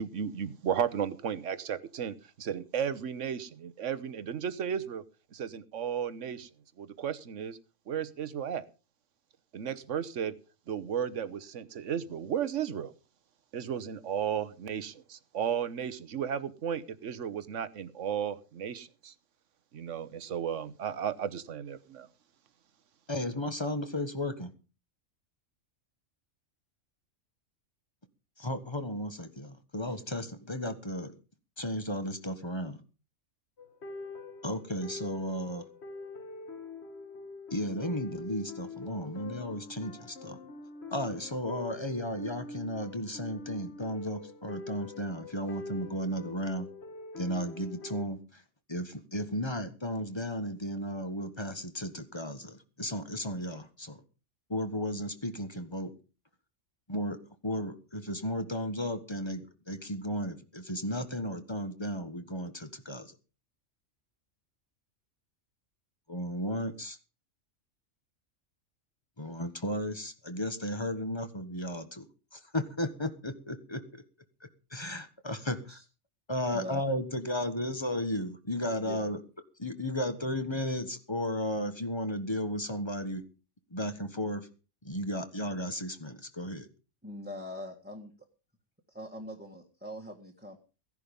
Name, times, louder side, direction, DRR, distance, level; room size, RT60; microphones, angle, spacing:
voice 1, 0.0-5.0 5.3-6.5 6.8-7.6 7.9-8.6 9.5-10.3 10.7-12.9 13.5-19.1 19.7-22.1, right 8 dB, 70° right, 15 dB, 1.3 m, -34 dB
voice 2, 23.1-24.5 28.4-31.1 31.6-32.8 34.4-35.6 37.5-40.4 40.9-46.7 47.1-48.4 48.7-54.0 54.5-55.9 56.9-57.2 57.4-63.1 66.1-67.0 69.2-72.1 72.3-74.0 74.7-75.8 76.3-79.2 79.6-83.2 83.7-84.5 84.8-86.7, equal, 20° left, 9 dB, 1.4 m, -34 dB
sound 1, 33.6-48.1, left 3 dB, 55° left, 1.8 m, -45 dB
voice 3, 76.5-76.8 78.8-79.0 87.0-88.1 88.9-90.6, equal, 10° right, 2 dB, 1.7 m, -42 dB
16.0 x 11.0 x 5.3 m, 0.35 s
omnidirectional pair, 1.3 m